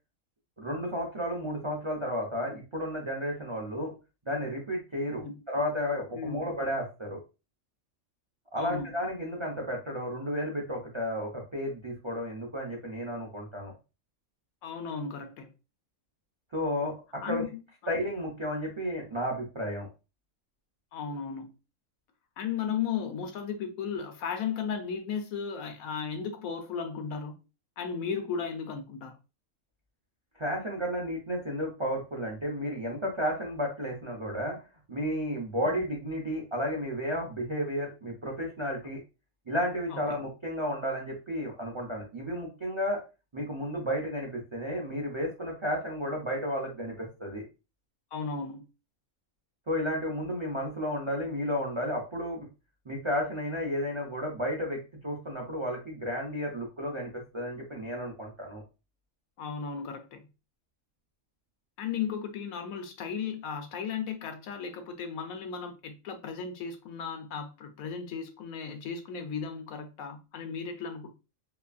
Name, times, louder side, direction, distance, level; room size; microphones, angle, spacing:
voice 1, 0.6-3.9 4.3-7.2 8.5-13.7 16.5-17.4 17.9-19.9 30.4-34.6 34.9-39.0 39.5-43.0 43.3-47.5 49.7-52.5 52.9-58.6, equal, 50° right, 0.3 m, -32 dB
voice 2, 5.0-5.5 6.1-6.5 8.6-8.9 14.6-15.5 17.2-17.6 20.9-21.5 22.4-27.4 27.8-29.2 35.6-35.8 39.9-40.0 48.1-48.7 59.4-60.3 61.8-71.1, left 6 dB, 80° left, 1.0 m, -35 dB
2.8 x 2.4 x 2.3 m
omnidirectional pair, 1.5 m